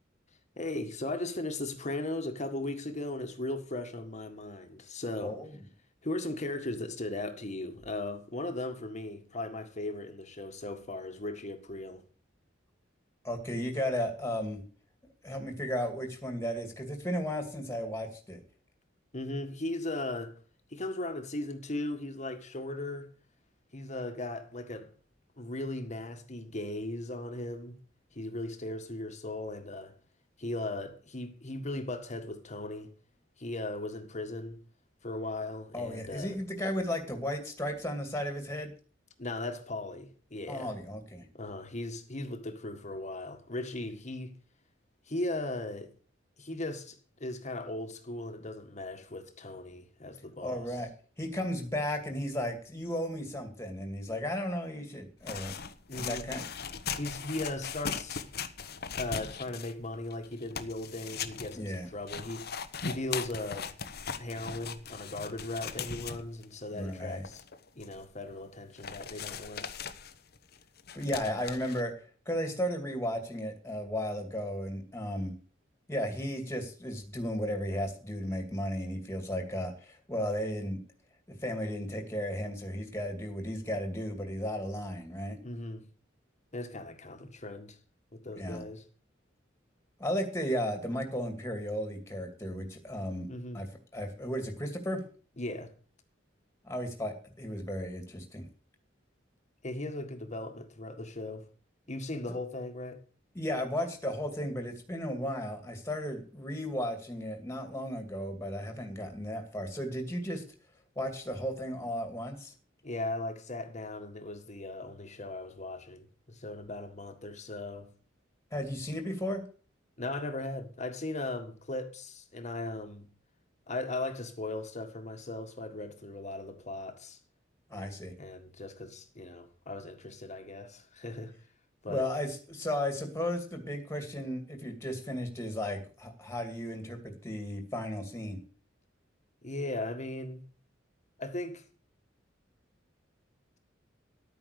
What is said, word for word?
Hey, so I just finished The Sopranos a couple weeks ago and it's real fresh on my mind. So, Oh, who are some characters that stood out to you? Uh, one of them for me, probably my favorite in the show so far, is Richie Aprile. okay. You gotta um help me figure out which one that is because it's been a while since I watched it. hmm He's uh he comes around in season two. He's like shorter. He's uh got like a really nasty gaze on him. He really stares through your soul, and uh he uh he he really butts heads with Tony. He uh was in prison for a while, Oh yeah, and is uh he the guy with like the white stripes on the side of his head? no, that's Paulie. Oh, Yeah. okay. Uh, he's he's with the crew for a while. Richie, he he uh he just is kind of old school and it doesn't mesh with Tony as the All boss. right. He comes back and he's like, "You owe me something," and he's like, "I don't know. You should." Or is that hmm kind? He's he uh starts uh trying to make money like he did in the old days. He gets in some Yeah. trouble. He he deals uh heroin on a garbage route that he runs, and so that Right. attracts, you know, federal attention that they don't want. Yeah, I remember because I started rewatching it a while ago, and um, yeah, he just is doing whatever he has to do to make money, and he feels like, uh, well, they didn't, the family didn't take care of him, so he's got to do what he's got to do, but he's out of line, right? Mm-hmm. It's kind of common trend with those Yeah. guys. I like the uh, the Michael Imperioli character, which um, Mm-hmm. I've, I've, what is it, Christopher? Yeah. I always thought he was very interesting. Yeah, he has a good development throughout the show. You've seen the whole thing, right? Yeah, I've watched the whole thing, but it's been a while. I started rewatching it not long ago, but I haven't gotten that far. So did you just watch the whole thing all at once? Yeah, I like sat down and it was the uh, only show I was watching. So in about a month or so. Had you seen it before? No, I never had. I'd seen um clips, and I um I, I like to spoil stuff for myself, so I'd read through a lot of the plots, I see. and just 'cause, you know, I was interested, I guess. Well, But I s- so I suppose the big question, if you just finished, is like, h- how do you interpret the final scene? yeah, I mean, I think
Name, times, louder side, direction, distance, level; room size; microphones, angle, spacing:
voice 1, 0.6-5.4 6.0-12.0 19.1-20.4 20.7-23.1 23.7-24.9 25.4-27.8 28.1-29.9 30.4-32.9 33.4-34.6 35.0-36.4 39.2-40.7 41.3-44.3 45.1-45.9 46.4-50.8 55.9-56.3 57.0-58.2 58.9-62.6 62.8-63.7 64.2-67.4 67.8-69.7 85.4-85.8 86.5-87.8 88.1-88.8 93.3-93.6 95.4-95.7 99.6-101.5 101.9-103.0 112.8-117.9 120.0-123.1 123.7-127.2 128.2-131.3 131.8-132.0 139.4-140.4 141.2-141.6, left 2 dB, 40° left, 1.8 m, -38 dB
voice 2, 5.2-5.6 13.2-14.6 15.2-18.4 35.7-38.7 40.5-41.3 50.4-50.9 51.2-55.6 55.9-56.5 61.5-61.9 66.7-67.2 70.9-71.9 72.3-75.3 75.9-80.8 81.4-85.4 88.4-88.6 90.0-93.3 93.5-93.7 93.9-95.0 96.6-98.5 103.3-110.4 111.0-112.5 118.5-119.4 127.7-128.1 131.9-138.4, equal, 15° left, 2.4 m, -34 dB
sound 1, 55.2-66.4 66.9-67.0 67.2-68.1 68.3-68.4 68.8-71.8, left 6 dB, 55° left, 1.1 m, -39 dB
12.0 x 9.2 x 6.6 m
head